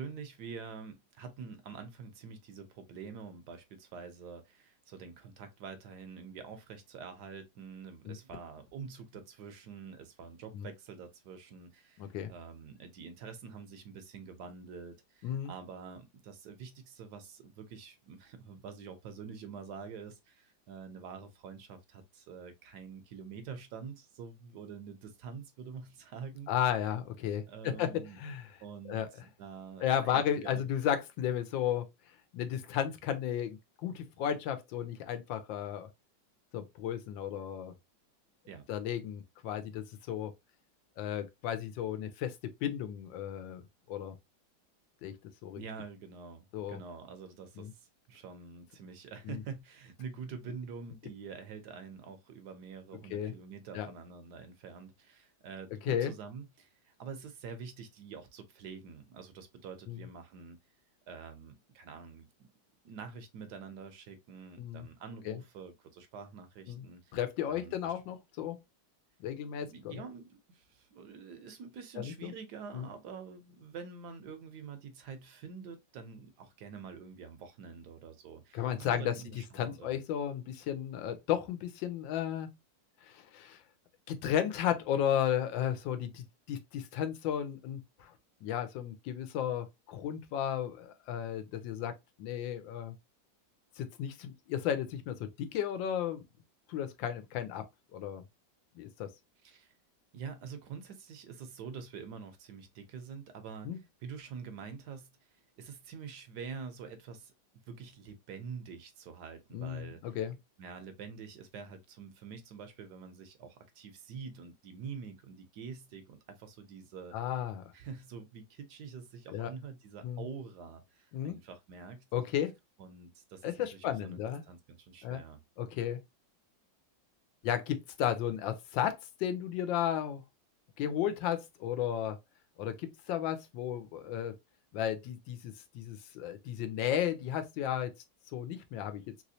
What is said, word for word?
Persönlich, wir hatten am Anfang ziemlich diese Probleme, um beispielsweise so den Kontakt weiterhin irgendwie aufrechtzuerhalten. Es Mhm. war Umzug dazwischen, es war 'n Mhm. Jobwechsel dazwischen, Okay. ähm, die Interessen haben sich 'n bisschen gewandelt. Mhm. Aber das Wichtigste, was wirklich was ich auch persönlich immer sage, ist, äh, 'ne wahre Freundschaft hat, äh, keinen Kilometerstand so oder 'ne Distanz, würde man sagen. Ah ja, okay. Ähm, und Ja. da Ja, helfen wahre wir also, du sagst nämlich so, 'ne Distanz kann 'ne gute Freundschaft so nicht einfach, äh, zerbröseln oder Ja. zerlegen quasi. Das ist so, äh, quasi so 'ne feste Bindung, äh, oder sehe ich das so richtig? Ja, genau, So genau. Also, das mhm. ist schon ziemlich Mhm. 'ne gute Bindung, die hält einen auch über mehrere hundert Okay, Kilometer ja. voneinander entfernt, äh, gut Okay. zusammen. Aber es ist sehr wichtig, die auch zu pflegen. Also, das bedeutet, wir Mhm. machen, ähm, keine Ahnung, Nachrichten miteinander schicken, Mhm, dann okay. Anrufe, kurze Mhm. Sprachnachrichten, Trefft ihr euch ähm, dann auch besch noch so regelmäßig, oder? Ja, ist 'n bisschen Gar nicht so? schwieriger, Mhm. aber wenn man irgendwie mal die Zeit findet, dann auch gerne mal irgendwie am Wochenende oder so. Kann man sagen, Aber dass die ist 'ne Distanz euch Schweinerei. so 'n bisschen äh, doch 'n bisschen, äh getrennt hat oder, äh, so die die die Distanz so 'n 'n ja, so 'n gewisser Grund war, äh, dass ihr sagt: „Ne, äh, ist jetzt nicht ihr seid jetzt nicht mehr so dicke“, oder tut das keinen keinen ab, oder wie ist das? Ja, also, grundsätzlich ist es so, dass wir immer noch ziemlich dicke sind, aber Mhm. wie du schon gemeint hast, ist es ziemlich schwer, so etwas wirklich lebendig zu halten, Mhm, weil, okay. ja, lebendig es wäre halt zum für mich zum Beispiel, wenn man sich auch aktiv sieht und die Mimik und die Gestik und einfach so diese Ah. so wie kitschig es sich auch Ja. anhört, diese Mhm. Aura Mhm. einfach merkt. Okay. Und das ist Es ist natürlich auf so spannend, 'ner ja. Distanz ganz schön Ja, schwer. okay. Ja, gibt's da so 'n Ersatz, den du dir da geholt hast, oder oder gibt's da was, wo äh, weil die dieses dieses äh, diese Nähe, die hast du ja jetzt so nicht mehr, habe ich jetzt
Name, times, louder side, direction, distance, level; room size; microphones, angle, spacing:
voice 1, 0.0-26.5 27.5-28.2 28.6-30.6 38.4-38.6 45.6-60.6 61.1-62.3 62.8-67.2 67.5-67.9 69.6-80.0 99.4-99.7 100.1-105.1 105.6-107.3 107.7-110.2 110.6-117.2 117.7-122.0 122.8-125.4, right 6 dB, 70° right, 1.1 m, -46 dB
voice 2, 12.0-12.3 15.2-15.5 26.5-28.5 28.9-29.1 29.8-31.9 32.3-35.9 36.5-37.7 38.7-40.3 41.0-42.3 42.6-44.1 45.0-45.6 46.5-46.8 47.6-47.7 49.2-49.4 53.1-53.3 53.7-53.9 55.8-56.1 59.9-60.0 64.6-64.9 65.3-65.4 66.7-66.8 67.1-68.6 69.2-70.0 72.0-72.3 72.7-72.9 78.5-79.1 79.5-82.5 83.0-83.6 84.1-88.1 88.4-93.0 93.8-96.2 96.7-97.6 97.9-98.2 98.8-99.1 103.6-103.8 109.5-110.3 117.1-117.6 119.3-119.5 120.0-120.3 121.1-121.4 122.1-122.5 123.4-124.4 125.0-125.2 125.6-126.0 127.4-130.2 130.8-132.2 132.6-134.3 134.7-137.9 138.3-139.1, left 10 dB, 85° left, 1.3 m, -34 dB
3.3 x 3.0 x 2.6 m
omnidirectional pair, 2.0 m